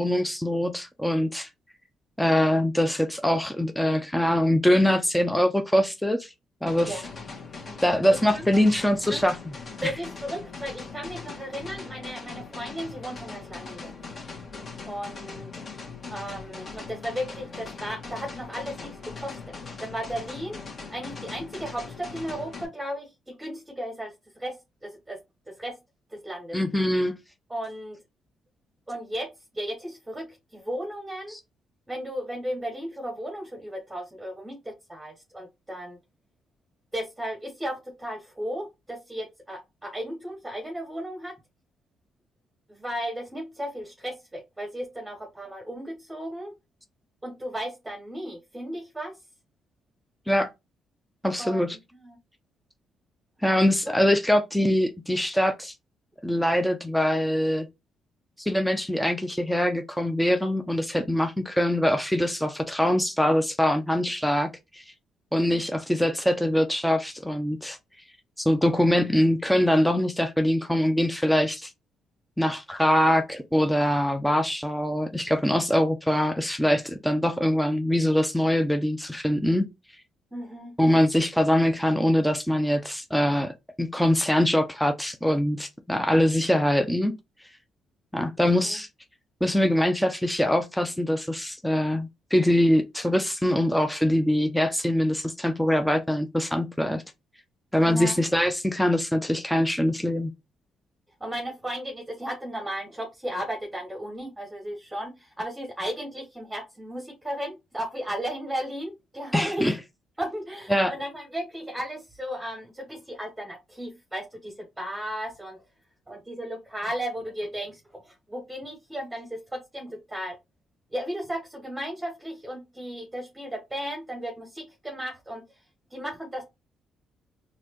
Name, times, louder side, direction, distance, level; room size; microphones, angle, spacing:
voice 1, 0.0-1.5 2.2-6.3 6.6-7.0 7.8-9.4 9.8-9.9 26.5-27.2 31.3-31.4 50.3-50.5 51.2-51.8 53.4-55.7 56.2-57.7 58.4-64.8 65.3-67.8 68.4-71.7 72.4-79.7 80.8-87.1 88.1-88.9 89.4-97.0 97.7-100.3 109.3-109.7 110.7-110.9, left 1 dB, 5° left, 0.5 m, -23 dB
sound 1, 6.7-22.7, left 4 dB, 45° left, 1.6 m, -40 dB
voice 2, 8.1-8.6 9.1-9.2 9.8-14.1 14.8-15.6 16.1-20.6 20.9-25.2 25.5-25.8 26.1-26.6 27.5-28.0 28.9-31.4 31.9-36.0 36.9-41.3 42.7-46.5 47.2-49.2 51.4-51.6 52.0-52.2 65.3-65.6 80.3-80.7 88.6-88.8 97.9-98.2 101.2-109.7 110.2-115.6 116.1-120.4 120.9-125.4 125.9-126.5, equal, 10° right, 1.0 m, -35 dB
4.0 x 2.7 x 2.9 m
cardioid pair, 90°, 0 cm